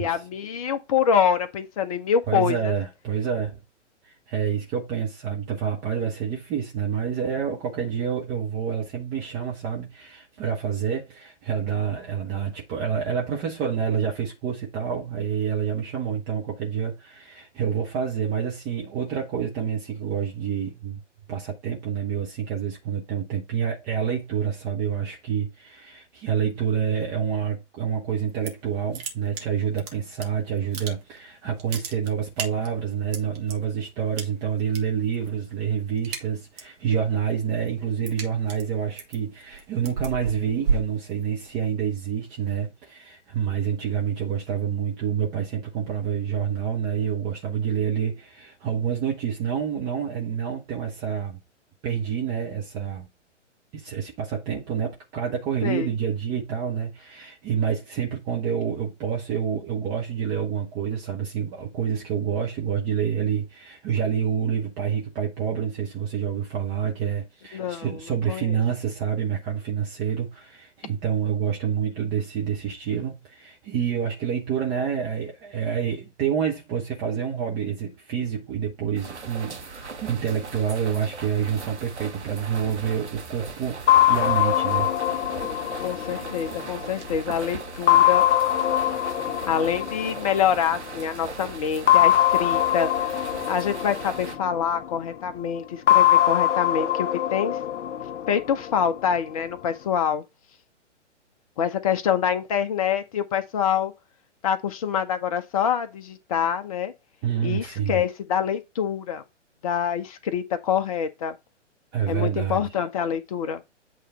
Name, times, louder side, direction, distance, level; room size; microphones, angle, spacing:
voice 1, 0.0-2.7 55.6-55.9 67.5-68.0 68.3-68.5 85.8-88.3 89.5-97.6 98.3-100.2 101.6-103.9 104.4-106.9 107.4-109.2 109.6-111.3 112.1-113.6, left 8 dB, 30° left, 0.8 m, -26 dB
voice 2, 2.3-3.6 4.0-21.0 21.3-51.4 51.8-53.1 53.7-84.9 107.2-108.0 111.9-112.6, right 8 dB, 10° right, 0.5 m, -28 dB
sound 1, 28.2-28.7 28.9-30.3 30.6-31.2 31.5-33.5 34.2-34.8 35.1-35.4 35.7-36.8 37.2-41.7, right 5 dB, 35° right, 1.5 m, -32 dB
sound 2, 78.9-94.4, right 4 dB, 65° right, 1.6 m, -39 dB
sound 3, 83.9-87.2 87.9-90.8 91.9-95.0 95.9-99.0, left 12 dB, 75° left, 0.5 m, -22 dB
8.3 x 3.2 x 5.5 m
figure-of-eight pair, 125°, 37 cm